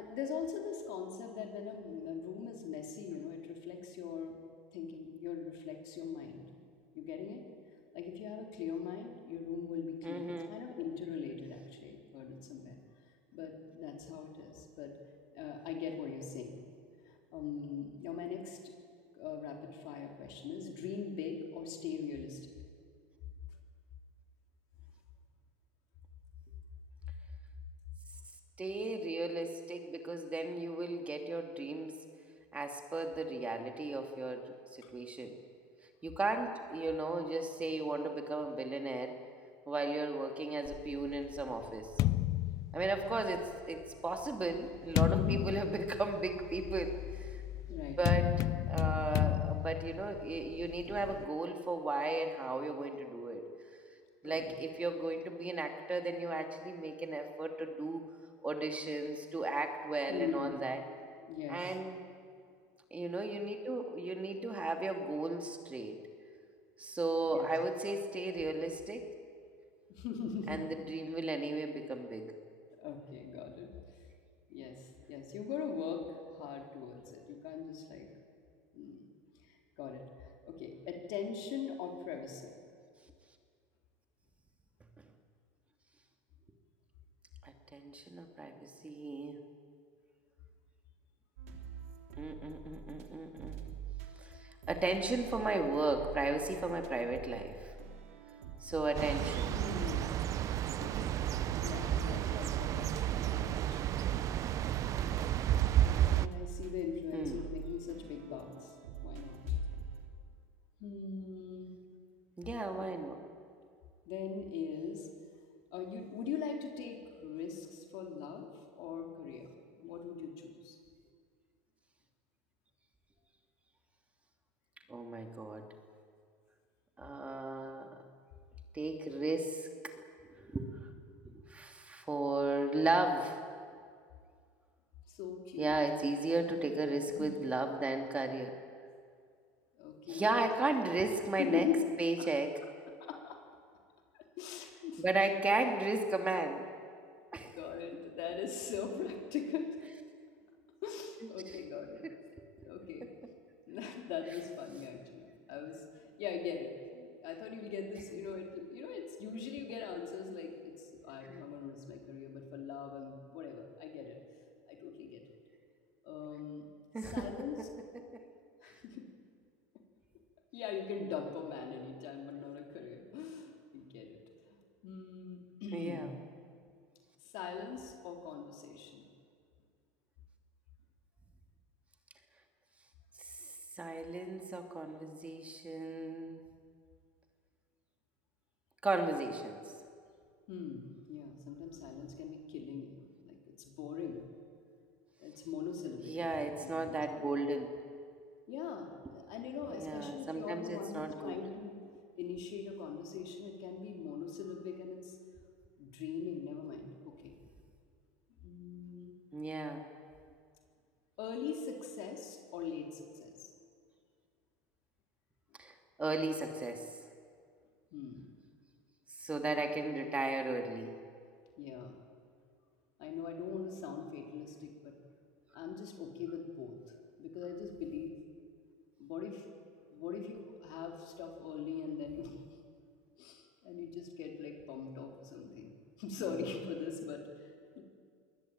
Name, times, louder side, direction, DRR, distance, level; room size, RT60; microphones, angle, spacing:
voice 1, 0.0-4.4 4.7-6.4 6.9-7.4 7.9-12.7 13.3-14.9 15.3-16.6 17.1-18.7 19.1-22.5 45.1-45.4 47.7-48.2 54.2-54.5 60.1-60.6 61.3-61.7 67.2-67.6 69.9-70.7 72.8-73.7 74.5-76.0 76.3-78.0 78.7-79.1 79.5-82.6 99.5-100.1 100.8-101.1 101.6-103.8 105.2-105.3 105.6-108.8 109.0-109.6 110.8-111.7 114.1-115.1 115.7-118.5 118.8-120.8 135.1-135.7 137.2-137.3 139.7-140.4 141.4-141.9 143.0-143.4 144.4-145.0 147.5-149.7 150.8-152.0 152.6-153.1 153.7-164.2 164.7-165.2 166.0-166.7 167.0-167.6 168.6-169.1 170.5-174.2 174.5-176.1 177.2-179.1 190.5-194.2 195.2-197.4 198.5-201.8 202.2-205.2 205.8-207.3 208.4-209.1 211.2-213.5 217.9-218.3 219.6-219.7 221.6-221.9 223.0-224.9 225.5-228.1 229.0-229.4 229.9-232.4 233.2-235.7 236.0-237.5 237.8-237.9, left 7 dB, 65° left, 2 dB, 4.1 m, -42 dB
voice 2, 10.0-10.5 28.6-32.0 32.5-34.5 34.9-35.4 36.0-39.1 39.7-42.0 42.7-43.4 43.7-47.4 48.0-48.3 48.7-53.4 54.2-58.0 58.4-60.8 61.5-62.0 62.9-66.0 66.8-69.1 70.5-72.3 87.4-89.4 92.2-93.6 94.2-97.7 98.6-99.5 107.1-107.4 112.4-113.2 124.9-125.7 127.0-127.9 128.7-129.7 130.3-130.9 131.2-133.4 135.6-138.5 140.1-141.7 142.0-142.5 145.0-146.7 147.3-147.6 151.5-151.6 152.0-152.1 152.6-152.7 166.9-167.3 175.7-176.1 183.2-183.3 183.8-186.4 188.8-189.6 196.1-197.7 199.7-201.4 209.3-209.8 215.6-216.9 219.2-220.9, right 2 dB, 15° right, 4 dB, 2.8 m, -35 dB
sound 1, 40.7-43.5 44.2-51.2, left 15 dB, 50° left, 0.6 m, -34 dB
sound 2, 91.4-93.1 93.4-110.1, right 7 dB, 85° right, 2.8 m, -46 dB
sound 3, 98.9-106.3, right 12 dB, 45° right, 0.7 m, -32 dB
22.5 x 19.5 x 9.1 m, 2.2 s
supercardioid pair, 100°, 8 cm